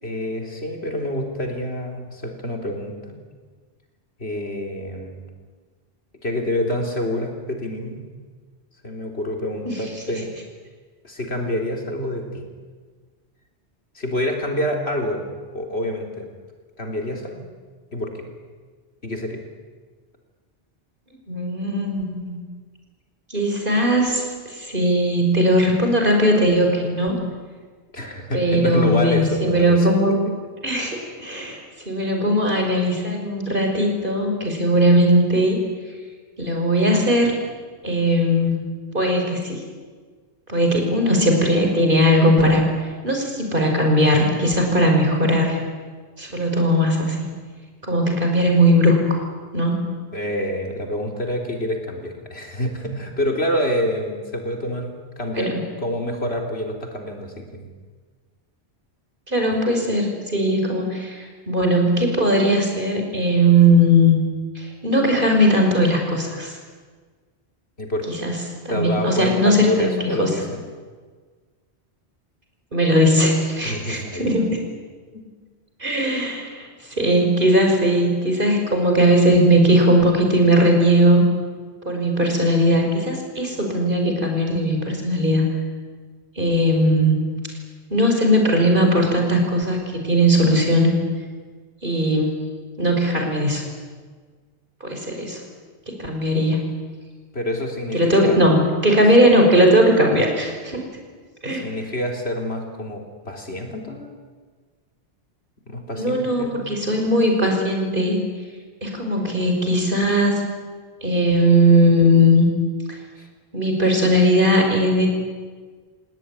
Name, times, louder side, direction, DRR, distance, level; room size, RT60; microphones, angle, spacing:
voice 1, 0.0-3.1 4.2-5.2 6.2-8.0 8.8-10.3 11.0-12.4 14.0-15.2 15.5-16.3 16.8-17.5 17.9-18.3 19.0-19.4 27.9-29.9 50.1-55.5 55.8-57.7 67.8-68.3 68.7-70.6 73.6-74.3 75.1-75.2 97.3-98.5 101.5-104.1 105.7-106.6 113.2-113.3, left 1 dB, 70° left, 2 dB, 4.1 m, -27 dB
voice 2, 21.3-22.4 23.3-27.2 28.3-30.2 30.6-31.6 31.9-35.6 36.4-37.3 37.8-38.6 38.9-39.6 40.5-42.6 43.0-45.6 46.2-47.3 47.8-49.2 49.5-49.9 55.3-55.6 59.3-64.2 64.6-66.6 68.1-68.4 68.6-70.3 72.7-74.6 75.8-81.2 81.8-85.5 86.4-87.2 87.9-90.9 91.8-92.3 92.8-93.6 94.8-95.4 95.9-96.6 97.9-100.8 101.4-101.7 106.0-108.2 108.8-110.4 111.0-112.5 113.5-115.1, equal, 50° right, 2 dB, 5.7 m, -18 dB
28.0 x 18.5 x 9.9 m, 1.5 s
omnidirectional pair, 1.1 m